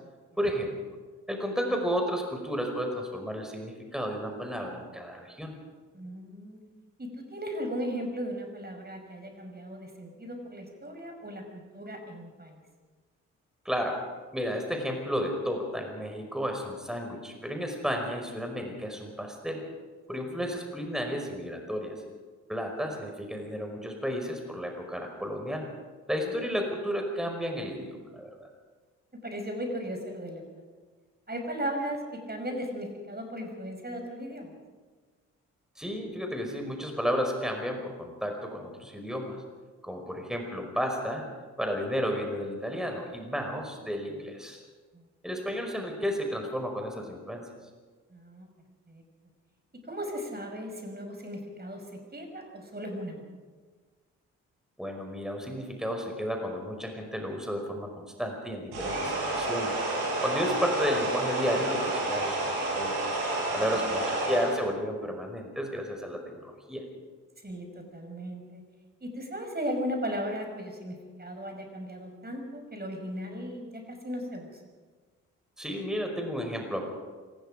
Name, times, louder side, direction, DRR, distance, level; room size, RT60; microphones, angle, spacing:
voice 1, 0.4-0.7 1.3-5.5 13.7-14.0 14.3-19.6 20.1-21.9 22.5-25.7 26.1-28.5 35.8-39.4 39.8-41.2 41.6-44.6 45.2-47.4 54.8-59.8 60.2-63.0 63.5-66.8 75.6-76.9, equal, ahead, 3 dB, 5.4 m, -32 dB
voice 2, 5.9-6.6 7.0-12.6 20.3-20.4 29.2-30.7 31.3-34.5 44.9-45.0 48.1-48.5 48.9-49.0 49.8-53.3 67.4-68.6 69.0-74.5, equal, 25° right, 4 dB, 5.7 m, -36 dB
sound 1, 58.7-64.6, right 2 dB, 75° right, 7.2 m, -30 dB
26.0 x 19.5 x 5.1 m, 1.4 s
hypercardioid pair, 40°, 39 cm